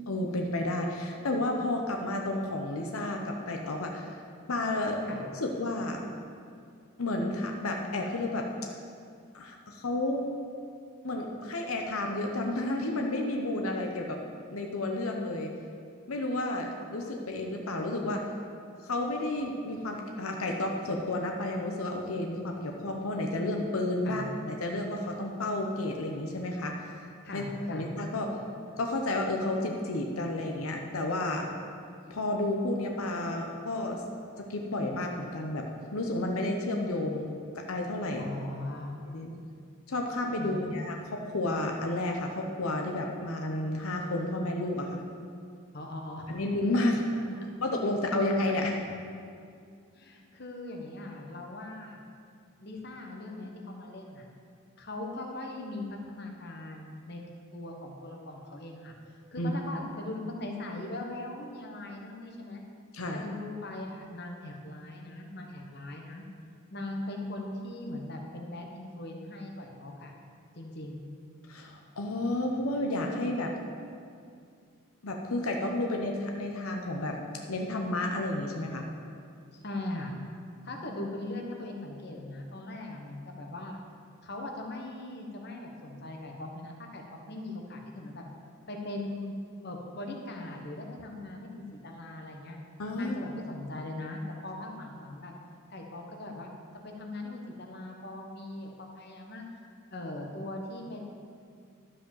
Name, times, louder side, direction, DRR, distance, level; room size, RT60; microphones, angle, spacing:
voice 1, 0.1-4.2 4.5-5.0 5.4-6.0 7.0-8.5 9.3-10.2 11.0-14.2 14.5-15.5 16.1-18.3 18.8-27.0 27.3-28.4 28.8-31.5 32.1-34.0 34.4-38.2 39.1-39.3 39.9-45.0 46.3-47.3 47.6-48.8 59.4-59.5 62.9-63.2 71.5-73.6 75.0-77.2 77.5-78.9 92.8-93.2, left 1 dB, 85° left, 2 dB, 0.9 m, -31 dB
voice 2, 27.2-27.8 38.2-38.9 40.4-40.8 45.7-46.3 48.5-48.7 49.9-52.0 52.6-54.2 54.8-57.2 57.5-58.9 59.3-62.6 63.1-66.2 66.7-70.1 70.5-71.0 79.5-80.2 80.6-83.8 84.2-88.2 88.7-92.6 92.9-95.3 95.7-96.5 96.8-101.0, left 2 dB, 50° left, 1 dB, 1.2 m, -40 dB
12.0 x 5.1 x 7.1 m, 2.3 s
head